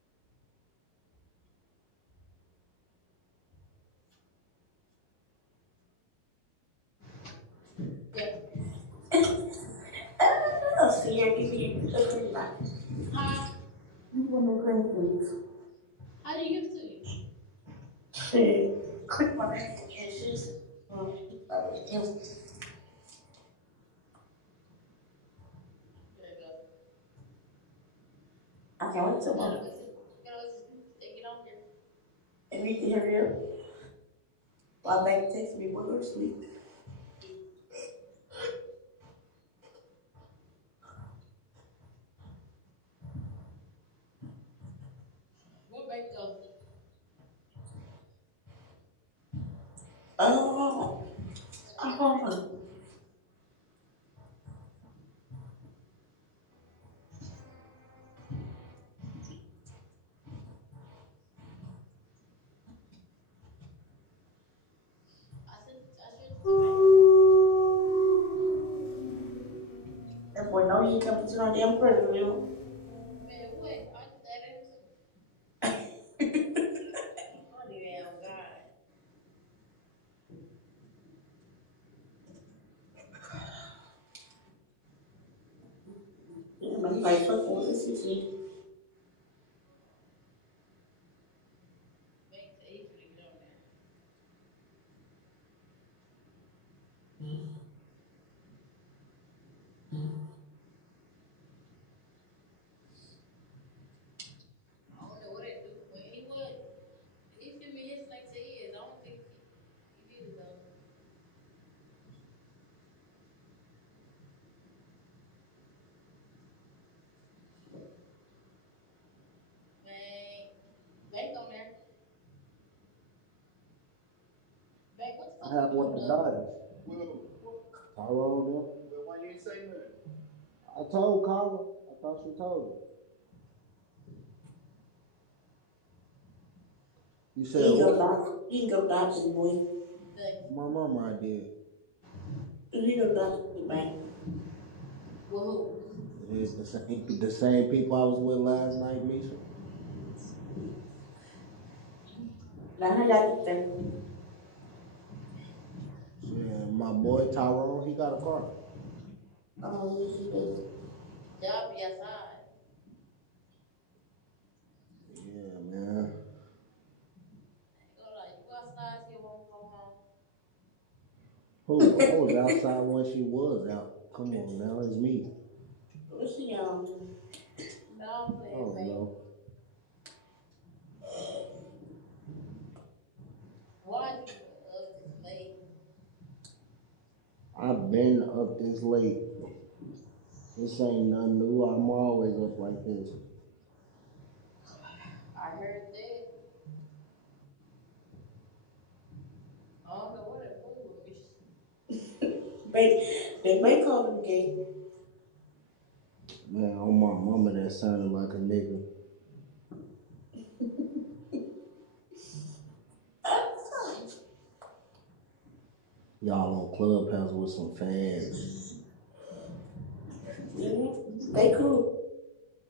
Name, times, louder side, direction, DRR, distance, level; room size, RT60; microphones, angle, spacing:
voice 1, 8.1-8.6 10.9-11.0 11.4-11.6 13.0-13.4 14.1-14.2 16.2-17.0 26.2-26.5 29.4-29.9 30.2-31.5 37.2-37.3 45.7-46.3 51.7-52.2 65.5-66.7 73.1-74.6 77.3-78.6 92.3-92.8 93.1-93.3 102.9-103.1 104.9-106.5 107.4-109.2 110.1-110.6 119.8-120.4 121.1-121.7 125.0-126.2 127.4-127.5 134.1-134.2 137.5-137.8 139.9-140.3 142.0-142.4 142.9-143.1 143.3-147.2 147.7-147.8 148.1-148.2 148.6-152.8 153.0-156.7 157.0-157.5 158.0-159.1 159.6-162.4 168.0-169.9 177.6-178.9 181.2-181.9 182.2-182.6 183.2-183.3 183.8-184.8 185.2-185.7 191.0-191.1 192.6-192.8 194.6-196.2 198.1-198.2 199.8-201.1 205.3-205.4 209.3-209.4 218.1-218.8 219.3-221.8, left 1 dB, 45° left, -6 dB, 1.6 m, -42 dB
voice 2, 9.1-13.2 14.1-15.4 17.1-17.2 18.1-20.5 20.9-21.1 21.5-22.7 28.8-29.5 32.5-33.3 33.6-33.9 34.8-36.6 37.7-37.9 38.3-38.5 40.8-40.9 49.3-49.4 50.2-52.4 57.2-57.6 58.2-58.7 59.0-59.3 60.3-60.4 70.3-72.3 75.6-75.9 76.3-77.0 83.2-83.9 85.8-85.9 86.3-88.3 97.2-97.4 99.9-100.1 137.5-138.1 138.5-139.5 142.7-143.3 143.5-143.8 152.8-153.6 158.2-158.3 159.7-160.4 171.8-172.1 176.1-177.1 177.6-177.7 181.0-181.4 201.9-202.3 202.6-204.4 210.3-210.4 210.8-210.9 211.3-211.4 212.1-212.4 213.2-214.1 219.2-219.4 220.6-220.9 221.3-221.8, left 3 dB, 25° left, -5 dB, 0.7 m, -28 dB
sound 1, 66.4-73.2 73.5-73.7, left 1 dB, 60° left, 2.0 m, -25 dB
voice 3, 125.5-126.4 126.9-127.0 128.0-130.2 130.7-131.6 132.0-132.7 137.4-138.0 140.5-141.5 146.3-146.5 146.9-149.3 156.3-158.4 165.1-166.2 168.8-168.9 171.7-173.9 174.1-175.2 175.9-176.1 178.5-179.1 182.3-182.4 185.1-185.2 187.5-189.1 190.6-193.1 196.7-196.8 204.5-204.6 206.3-208.8 212.3-212.5 216.2-218.3, right 6 dB, 85° right, 4 dB, 1.7 m, -29 dB
9.6 x 4.0 x 2.4 m, 0.91 s
omnidirectional pair, 4.0 m